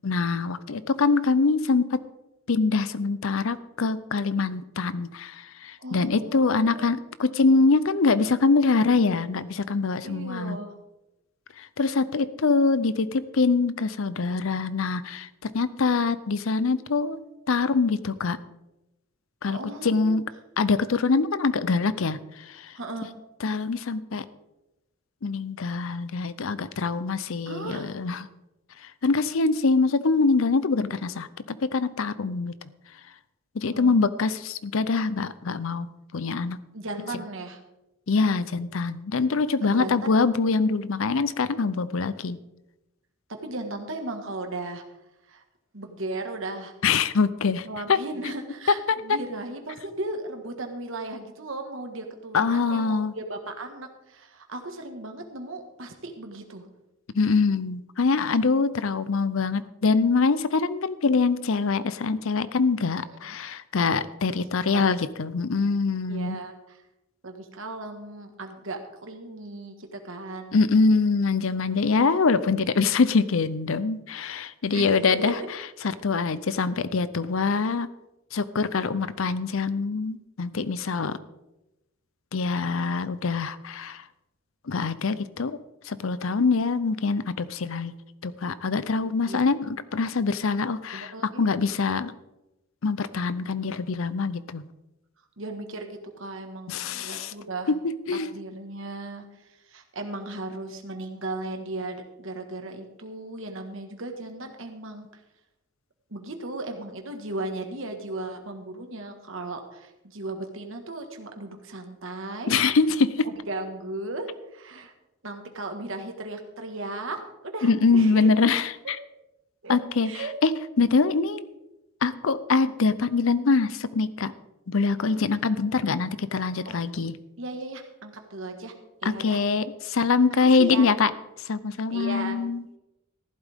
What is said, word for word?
Nah, waktu itu kan kami sempat pindah sementara ke Kalimantan. Dan itu Oh, anak-anak kucingnya kan nggak bisa kami pelihara ya, nggak bisa kami bawa semua. iya. Terus satu itu dititipin ke saudara. Nah, ternyata di sana itu tarung gitu, Kak. Kalau kucing Oh, ada keturunan kan agak galak ya. heeh. Tarungnya sampai meninggal. Ya, itu agak trauma sih. Ya. Ah, Kan kasihan sih, maksudnya meninggalnya itu bukan karena sakit, tapi karena tarung gitu. Jadi itu membekas, sudah dah nggak nggak mau punya anak jantan kecil. ya? Iya, jantan. Dan itu lucu Oh, banget jantan. abu-abu yang dulu, makanya kan sekarang abu-abu lagi. Tapi jantan tuh emang kalau udah beger, udah Oke. ngelamin birahi pasti dia rebutan wilayah gitu loh, mau dia keturunannya, mau Oh, dia bapak anak. Aku sering banget nemu pasti begitu. mm-mm. Kayak aduh trauma banget. Dan makanya sekarang kan pilih yang cewek, soalnya cewek kan nggak nggak teritorial Bebas. gitu. Mm-mm. Ya, lebih kalem, agak clingy gitu kan. Mm-mm, manja-manja ya, walaupun tidak bisa digendong. Jadi ya udah dah satu aja sampai dia tua. Syukur kalau umur panjang. Nanti misal dia udah nggak ada gitu, sepuluh tahun ya mungkin adopsi lagi gitu Kak. Agak trauma Iya, soalnya merasa bersalah. Oh, bener aku lagi. nggak bisa mempertahankan dia lebih lama gitu. Jangan mikir gitu Kak, emang udah takdirnya. Emang harus meninggalnya dia gara-gara itu. Ya namanya juga jantan emang begitu, emang itu jiwanya dia, jiwa pemburunya. Kalau jiwa betina tuh cuma duduk santai, ganggu. Nanti kalau birahi teriak-teriak, udah. Mm-mm, bener. Oke. Eh, B T W ini aku ada panggilan masuk nih Kak. Boleh aku izin angkat bentar nggak? Nanti kita lanjut lagi. Iya, iya, iya, angkat dulu aja. Iya, Oke, iya. salam ke Makasih Hedin ya. ya Kak. Sama-sama. Iya.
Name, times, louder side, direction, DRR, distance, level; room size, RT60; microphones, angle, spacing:
voice 1, 0.0-2.0 2.5-10.6 11.6-17.2 17.5-18.4 19.4-19.6 19.8-20.2 20.6-22.2 22.5-22.7 23.4-24.2 25.2-28.3 29.0-31.3 31.6-32.5 33.6-35.9 36.1-36.6 38.1-42.4 46.8-48.0 52.3-53.1 57.2-66.4 70.5-75.4 75.8-77.9 78.3-81.1 82.3-84.0 84.7-85.6 85.9-87.9 88.2-91.1 91.4-92.1 92.8-94.6 96.7-97.3 97.8-98.3 112.5-113.3 117.6-119.0 119.7-120.1 120.4-120.5 120.8-121.5 122.0-124.3 124.7-127.1 129.0-131.1 131.5-132.6, left 4 dB, 65° left, 15 dB, 0.6 m, -24 dB
voice 2, 5.8-6.9 10.0-10.8 19.5-20.2 22.8-23.1 27.5-27.9 33.7-34.0 36.7-37.6 39.6-40.2 43.3-44.8 45.3-45.4 45.7-46.7 47.6-56.7 63.0-63.4 64.3-65.0 66.1-66.8 67.2-70.6 74.6-75.5 89.3-89.5 90.9-91.4 95.4-97.7 98.1-105.1 106.1-112.5 113.2-114.9 115.2-118.3 119.6-119.8 120.0-120.3 125.0-125.3 126.7-126.8 127.4-128.7 129.0-129.4 130.4-131.0 131.9-132.4, right 2 dB, 60° right, 5 dB, 1.7 m, -36 dB
14.5 x 11.5 x 3.6 m, 0.94 s
head